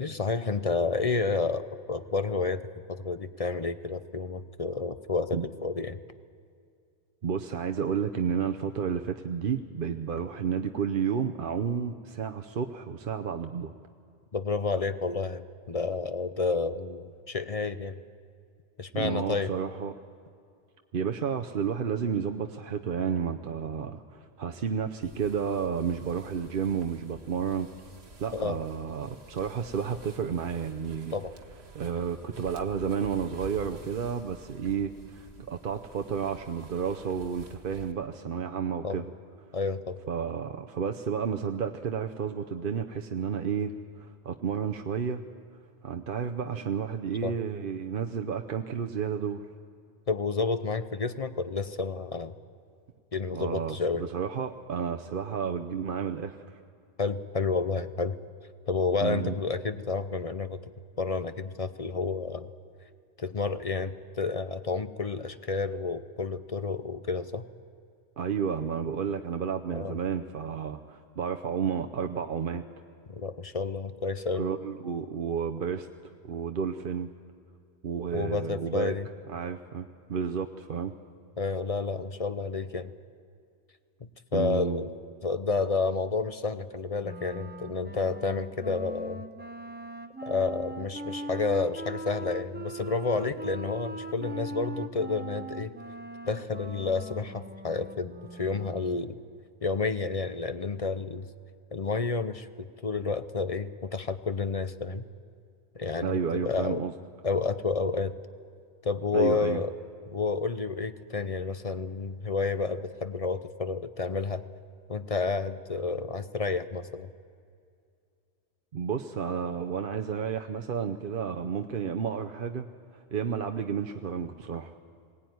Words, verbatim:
ليش صحيح انت ايه اخبار هواياتك الفترة دي؟ بتعمل ايه كده في يومك آه، في وقتك الفاضي يعني؟ بص، عايز اقول لك ان انا الفترة اللي فاتت دي بقيت بروح النادي كل يوم اعوم ساعة الصبح وساعة بعد الظهر. ده برافو عليك والله. ده ده شيء هايل يعني. ما اشمعنى هو طيب؟ بصراحة يا باشا، اصل الواحد لازم يظبط صحته، يعني ما انت هسيب نفسي كده مش بروح الجيم ومش بتمرن؟ لا. اه آه، بصراحة السباحة بتفرق معايا يعني. طبعا. آه، كنت بلعبها زمان وانا صغير وكده، بس ايه، قطعت فترة عشان الدراسة وانت فاهم بقى الثانوية عامة وكده. طبعا. ايوه طبعا. ف... فبس بقى ما صدقت كده عرفت اظبط الدنيا بحيث ان انا ايه، اتمرن شوية. انت عارف بقى عشان الواحد ايه، صح. ينزل بقى الكام كيلو زيادة دول. طب وظبط معاك في جسمك ولا لسه ما يعني ما ظبطتش قوي؟ بصراحة انا السباحة بتجيب معايا من الاخر. حلو حلو والله حلو. طب وبقى انت كنت مم. اكيد بتعرف، بما انك كنت بتتمرن اكيد بتعرف اللي هو تتمرن يعني ت- تعوم بكل الاشكال وبكل الطرق وكده، صح؟ ايوه، ما انا بقول لك انا بلعب من اه. زمان فبعرف اعوم اربع عومات: لا ما شاء الله كويس أوي. كرول و- وبريست ودولفين و- وباتر فلاي دي؟ وباك، عارف ها؟ بالظبط، فاهم. أيوة. لا لا ما شاء الله عليك يعني. ف مم. ده ده موضوع مش سهل، خلي بالك يعني انت- ان انت تعمل كده. آه، مش مش حاجة مش حاجة سهلة يعني، بس برافو عليك، لأن هو مش كل الناس برضو بتقدر إن هي ت- إيه تدخل السباحة في حي- في في يومها اليومية يعني، لأن أنت ال- المية مش طول الوقت إيه متاحة لكل الناس، فاهم؟ يعني ايوه ايوه، بتبقى فاهم أو- قصدك. أوقات وأوقات. طب و... ايوه ايوه. وقول لي وإيه تاني يعني، مثلا هواية بقى بتحب لو تتفرج تعملها وأنت قاعد آه، عايز تريح مثلا؟ بص، آه، وانا عايز اريح مثلا كده ممكن يا اما اقرا حاجه، يا اما العب لي جيمين شطرنج بصراحه.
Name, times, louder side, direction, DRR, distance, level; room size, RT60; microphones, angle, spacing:
voice 1, 0.0-6.0 14.3-18.0 18.8-19.5 28.3-28.6 31.1-31.3 38.8-39.0 39.5-40.0 47.2-47.3 50.1-52.3 53.1-54.1 57.0-58.2 58.7-60.6 61.0-62.5 63.2-67.4 69.7-69.9 73.1-74.4 78.1-79.1 81.4-82.9 84.0-84.9 85.2-89.2 90.2-95.7 96.3-99.2 99.6-101.3 101.7-105.0 105.7-106.8 107.2-108.2 108.8-109.7 110.1-114.4 114.9-117.1, left 4 dB, 40° left, 11 dB, 0.7 m, -30 dB
voice 2, 7.2-13.7 18.9-19.9 20.9-27.7 28.2-31.2 31.7-39.1 40.1-45.2 45.8-49.4 53.3-56.4 59.0-59.4 68.2-72.6 74.3-75.9 76.2-77.1 77.8-79.0 79.3-80.9 84.3-84.9 106.0-106.9 109.1-109.6 118.7-122.7 122.9-124.8, right 7 dB, 60° right, 6 dB, 0.9 m, -31 dB
sound 1, 25.0-37.9, right 1 dB, 75° right, 1.9 m, -50 dB
Wind instrument woodwind instrument, 87.0-99.1, right 1 dB, 10° right, 0.8 m, -41 dB
20.5 x 18.0 x 9.4 m, 2.4 s
omnidirectional pair, 1.1 m